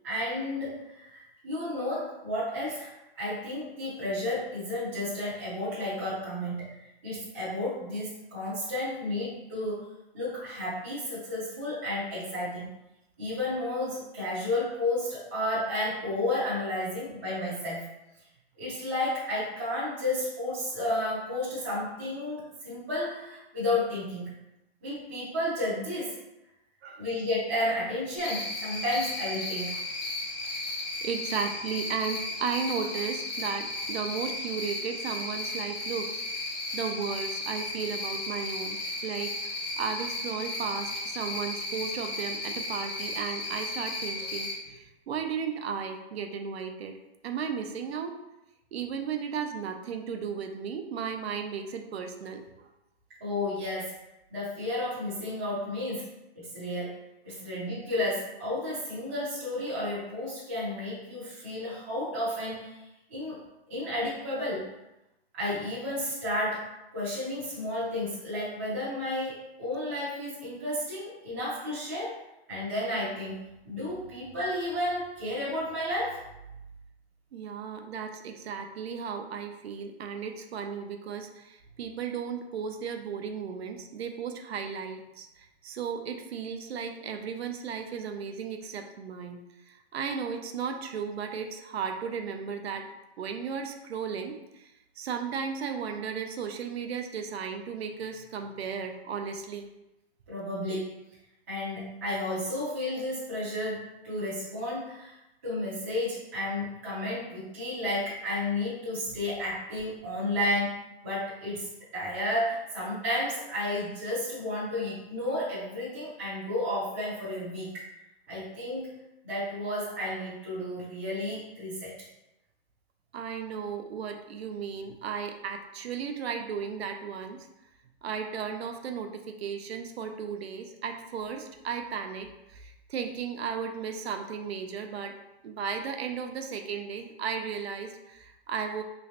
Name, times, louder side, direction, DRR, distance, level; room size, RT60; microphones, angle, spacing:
voice 1, 0.0-2.9 3.2-6.8 7.0-12.7 13.2-17.9 18.6-24.3 24.8-26.2 27.0-29.7 53.2-54.0 54.3-56.1 56.3-56.9 57.2-63.4 63.7-64.7 65.3-72.2 72.5-76.2 100.3-101.0 101.5-105.2 105.4-117.9 118.3-118.9 119.2-121.9, left 1 dB, 15° right, -12 dB, 0.4 m, -32 dB
Cricket, 28.2-44.5, left 2 dB, 65° left, 1.4 m, -35 dB
voice 2, 31.0-38.8 39.0-47.0 47.2-48.2 48.7-52.7 57.3-57.4 60.7-60.8 77.3-89.4 89.7-92.9 93.2-99.7 123.1-127.5 128.0-135.2 135.4-138.8, right 6 dB, 75° right, 5 dB, 0.5 m, -35 dB
3.1 x 3.0 x 2.8 m, 0.92 s
hypercardioid pair, 170°, 31 cm